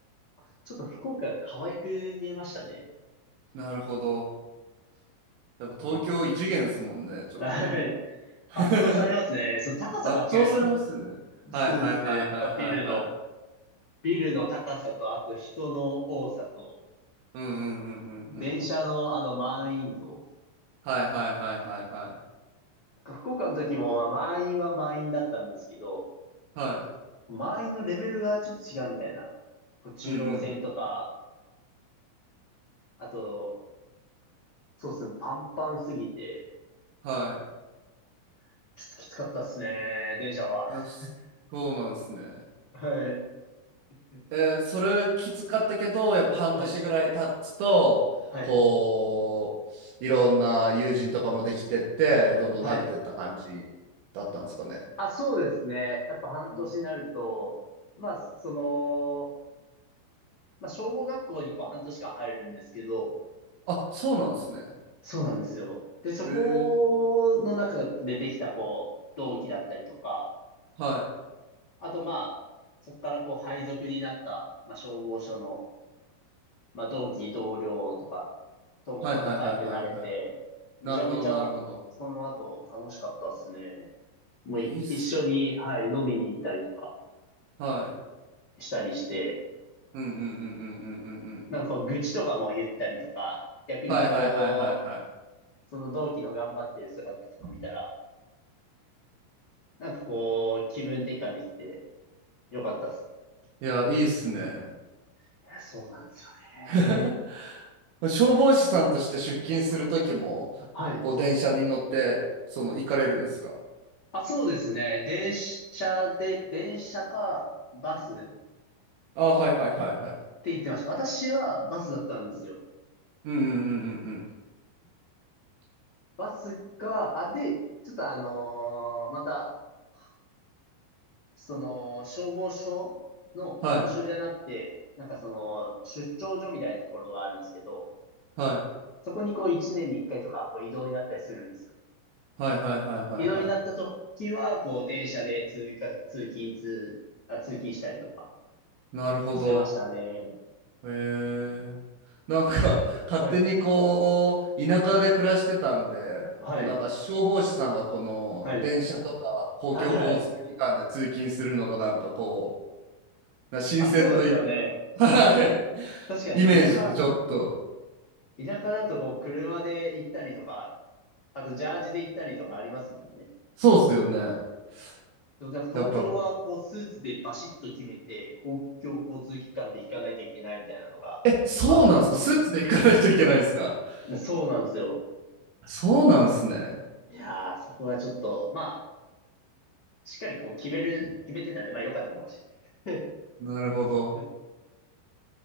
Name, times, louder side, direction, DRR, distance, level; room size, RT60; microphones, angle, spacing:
voice 1, 0.6-2.8 5.9-6.1 7.4-8.2 8.5-10.8 11.4-13.1 14.0-16.7 18.3-20.2 23.0-26.0 27.3-29.3 29.8-31.1 33.0-33.5 34.8-36.4 38.8-41.1 42.7-43.2 44.1-44.2 46.5-46.7 48.3-48.5 52.6-52.8 55.0-57.5 58.0-59.3 60.6-63.1 65.0-65.8 66.0-68.8 69.2-70.3 71.8-72.3 73.0-75.6 76.7-78.3 78.8-80.3 80.8-81.5 82.0-83.8 84.4-86.9 88.6-89.4 91.5-93.4 93.7-94.8 95.7-97.1 97.4-97.9 99.8-101.8 102.5-103.0 105.4-107.1 110.6-111.0 114.1-117.5 117.7-118.3 120.4-122.6 126.2-127.5 127.8-129.5 130.0-130.1 131.4-132.9 133.3-134.7 135.0-137.8 139.0-141.5 143.2-143.9 144.2-146.9 147.3-148.3 149.3-150.3 153.2-153.4 156.2-156.8 158.4-158.7 159.7-160.2 163.8-164.8 166.1-166.9 168.4-170.7 171.3-173.3 175.4-181.2 181.7-182.0 184.0-185.0 187.1-188.8 190.0-192.4 192.8-193.1 194.1-194.4, equal, 60° left, -6 dB, 1.0 m, -32 dB
voice 2, 3.6-4.3 5.6-7.2 8.5-9.1 10.0-11.2 11.5-13.0 17.3-18.5 20.9-22.1 26.6-26.9 30.0-30.4 37.0-37.4 40.7-40.8 41.5-42.3 44.3-47.3 47.6-48.1 48.5-52.8 53.2-53.7 54.2-54.8 63.7-64.7 66.3-66.7 70.8-71.0 79.0-80.0 80.8-81.5 84.6-84.9 87.6-88.0 89.9-91.4 93.9-95.0 103.6-104.7 106.7-107.6 108.0-110.5 111.0-112.2 112.5-113.5 119.2-120.2 123.2-124.2 133.6-133.9 138.4-138.6 142.4-143.5 148.9-149.7 150.8-151.8 152.3-156.3 156.5-159.0 159.2-160.2 160.6-162.5 163.5-164.3 165.0-166.1 166.3-167.5 173.6-174.4 174.7-174.9 175.8-176.0 181.3-184.1 185.7-186.8 193.4-194.1, right 2 dB, 85° right, -4 dB, 4.2 m, -25 dB
16.0 x 9.4 x 2.8 m, 1.1 s
omnidirectional pair, 5.7 m